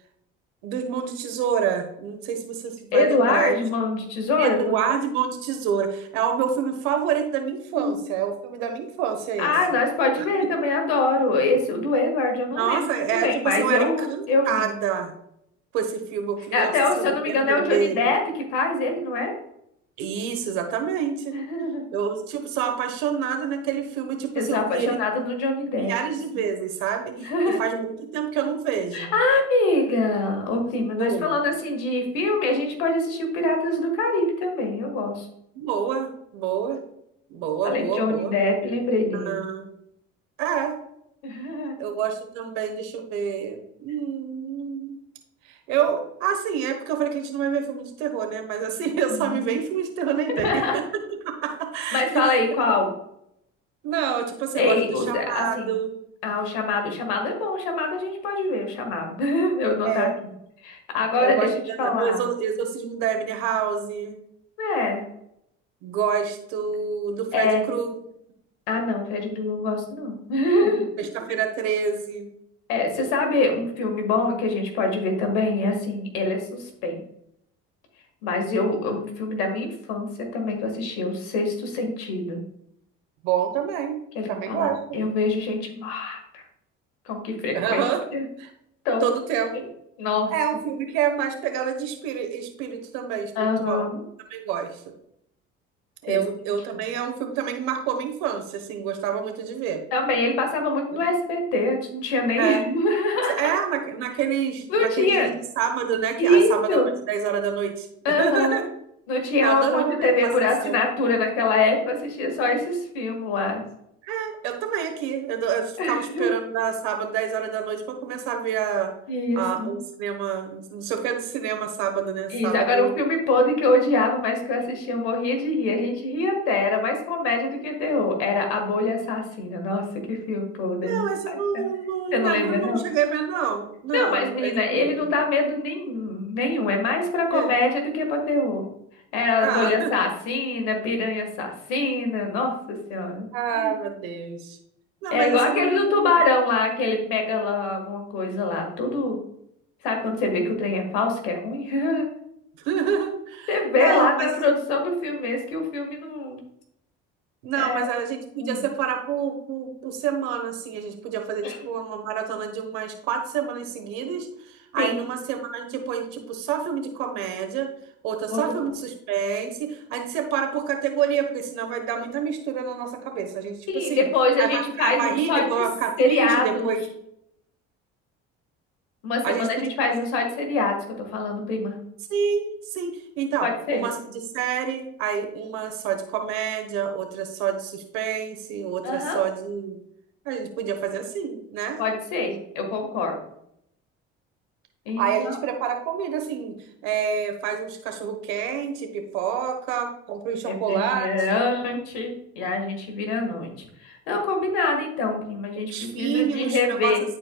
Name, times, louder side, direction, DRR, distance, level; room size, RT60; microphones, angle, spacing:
voice 1, 0.6-3.6 4.4-9.5 10.3-10.5 12.5-15.1 15.7-18.1 20.0-21.3 21.9-25.0 25.7-29.1 31.0-31.3 35.5-36.8 37.3-38.3 39.2-39.7 40.4-40.8 41.8-45.0 45.7-50.8 51.2-52.4 53.8-55.9 59.8-60.1 61.2-64.2 65.8-68.0 71.0-72.3 83.2-84.0 84.3-84.8 87.5-88.0 88.4-88.5 89.0-89.5 90.3-93.9 94.3-94.8 96.0-99.8 102.4-102.7 103.3-106.8 107.1-108.6 109.4-110.8 114.0-118.9 119.3-123.0 130.8-135.1 137.3-137.5 139.4-139.9 143.3-144.6 145.0-146.2 152.6-154.3 157.4-167.7 168.0-174.1 174.4-176.8 179.2-179.7 182.1-189.8 190.2-191.8 192.2-192.4 195.0-196.5 196.8-201.5 205.7-206.9, right 8 dB, 80° right, 5 dB, 1.3 m, -27 dB
voice 2, 2.9-4.7 7.7-8.0 9.4-14.7 16.5-18.2 18.5-19.3 21.3-21.8 24.4-25.9 27.2-27.6 28.9-35.3 37.6-39.4 41.2-41.7 44.0-44.1 49.1-49.5 50.3-50.8 51.9-52.9 54.6-55.7 56.2-60.1 60.6-61.5 61.8-62.2 64.6-65.0 67.3-67.6 68.7-70.9 72.7-77.0 78.2-82.4 84.2-86.4 87.1-88.2 88.9-89.1 89.5-89.6 90.0-90.3 93.4-94.0 96.1-96.2 96.7-96.8 99.9-103.5 104.7-105.3 106.2-106.9 108.1-108.6 109.1-113.6 115.8-116.3 119.1-119.8 122.3-131.6 132.1-132.8 133.9-138.7 139.1-143.3 143.5-143.7 145.1-149.2 149.8-152.1 153.5-156.4 157.6-157.9 158.4-158.7 161.4-161.6 164.8-165.0 168.3-168.6 173.7-175.6 176.0-176.7 179.0-181.8 183.4-183.9 188.8-189.2 191.8-193.2 194.9-195.4 200.5-207.0, left 2 dB, 85° left, 4 dB, 1.7 m, -24 dB
11.5 x 4.5 x 2.3 m, 0.74 s
supercardioid pair, 70°, 30 cm